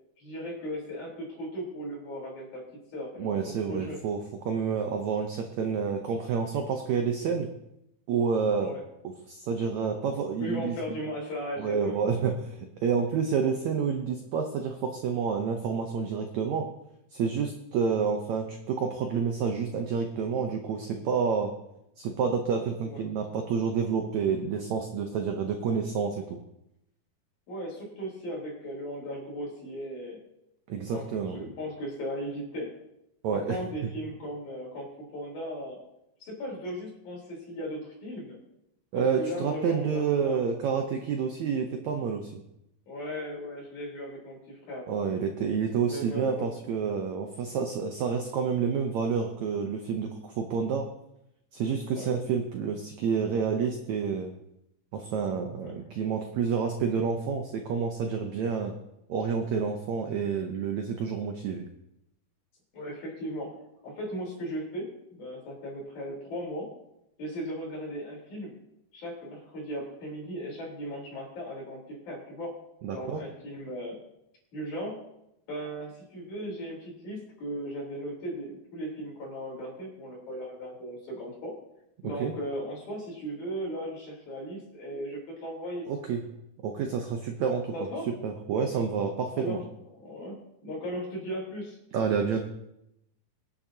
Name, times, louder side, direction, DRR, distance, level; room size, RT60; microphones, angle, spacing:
voice 1, 0.2-2.6 2.9-4.0 8.6-8.8 10.4-12.0 13.4-13.5 22.8-23.0 27.5-30.2 30.9-32.8 33.3-35.8 36.2-38.4 38.9-40.4 42.9-44.9 45.8-46.5 51.9-52.1 55.6-55.7 62.7-63.6 63.8-66.7 67.2-68.5 68.9-72.5 72.9-74.0 74.5-75.0 75.5-81.6 82.0-85.8 87.7-88.1 89.1-89.7 89.9-91.8, equal, 55° left, -3 dB, 4.9 m, -37 dB
voice 2, 3.2-7.5 8.1-8.7 9.3-11.0 11.6-16.7 17.1-21.5 22.0-26.4 30.7-31.4 33.2-33.6 38.9-42.4 44.9-50.9 51.5-54.3 54.9-58.7 59.1-61.7 72.8-73.2 82.2-82.3 85.9-86.2 86.6-87.7 88.2-89.6 91.9-92.4, right 6 dB, 75° right, 4 dB, 1.7 m, -29 dB
24.0 x 8.6 x 2.8 m, 0.85 s
omnidirectional pair, 4.3 m